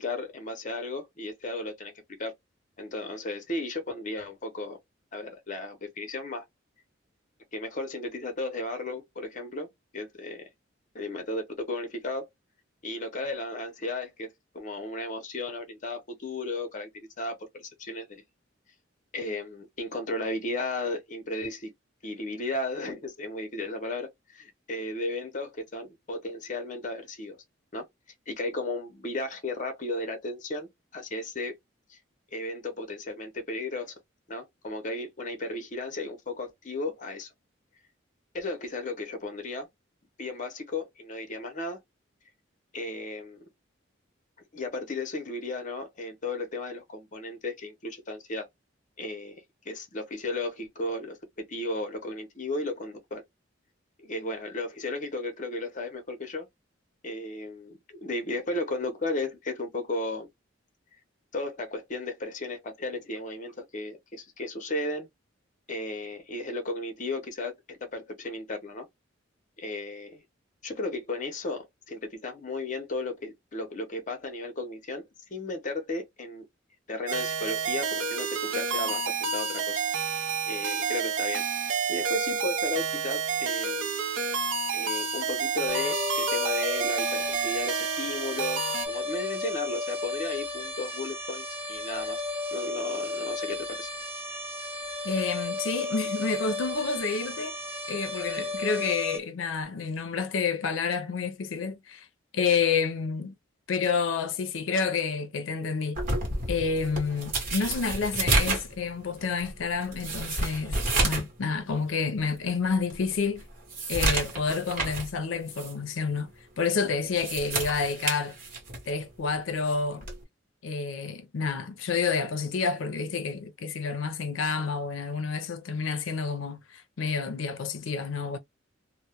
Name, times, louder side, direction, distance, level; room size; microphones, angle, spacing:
voice 1, 0.0-1.9 2.2-2.3 2.8-4.8 5.1-6.4 7.5-10.5 10.9-12.3 12.8-18.2 19.1-21.7 22.0-27.4 27.7-27.9 28.3-31.6 31.9-32.0 32.3-34.0 34.3-37.3 38.3-39.7 40.2-41.8 42.7-43.4 44.5-48.5 49.0-53.2 54.0-56.5 57.0-60.3 61.3-65.1 65.7-68.9 69.6-70.2 70.6-76.5 76.9-79.8 80.2-83.9 84.4-84.5 84.7-92.2 92.5-93.9, left 2 dB, 40° left, 0.7 m, -35 dB
sound 1, 77.1-88.9, right 6 dB, 85° right, 0.5 m, -29 dB
sound 2, 85.7-99.2, left 2 dB, 10° right, 0.5 m, -34 dB
voice 2, 95.0-97.6 97.9-102.1 102.3-103.3 103.7-106.0 106.5-113.4 113.9-116.3 116.6-118.4 118.9-120.1 120.6-128.4, left 5 dB, 85° left, 0.5 m, -29 dB
sound 3, 105.9-111.3 111.7-111.8 112.4-112.5 112.9-115.1 115.5-115.7 117.0-118.9 120.0-120.2, right 2 dB, 45° right, 1.0 m, -30 dB
2.2 x 2.1 x 2.8 m
head